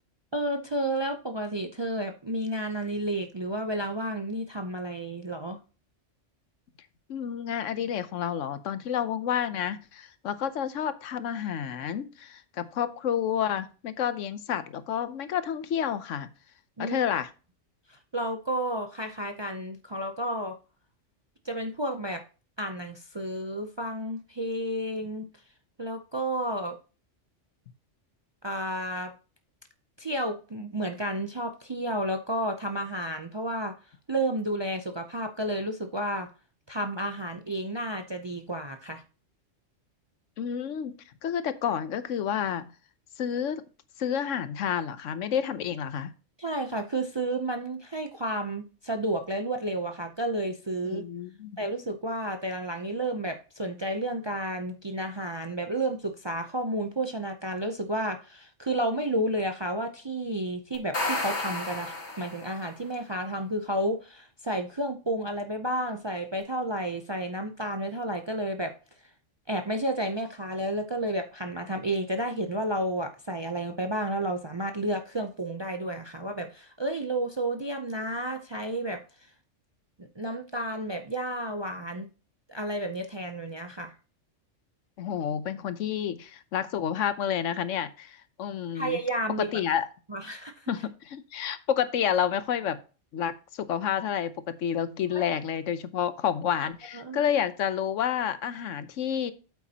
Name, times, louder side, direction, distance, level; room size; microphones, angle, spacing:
voice 1, 0.3-5.6 16.8-17.0 17.9-20.6 21.4-22.2 22.6-25.3 25.8-26.8 28.4-29.1 30.0-33.7 34.1-36.3 36.7-39.0 46.4-51.0 51.6-68.7 69.5-79.0 80.0-82.1 82.5-83.9 88.7-89.5 90.1-90.7 95.1-95.2 96.9-97.2, right 1 dB, 35° right, 0.5 m, -31 dB
voice 2, 7.1-16.3 16.8-17.3 40.4-40.9 41.2-42.7 43.2-43.6 44.0-46.1 50.8-51.5 85.0-89.0 89.5-89.9 90.7-92.8 93.1-94.3 94.6-99.3, left 9 dB, 85° left, 1.1 m, -29 dB
sound 1, 60.7-62.7, left 2 dB, 60° left, 2.3 m, -32 dB
8.2 x 8.2 x 2.8 m
omnidirectional pair, 1.3 m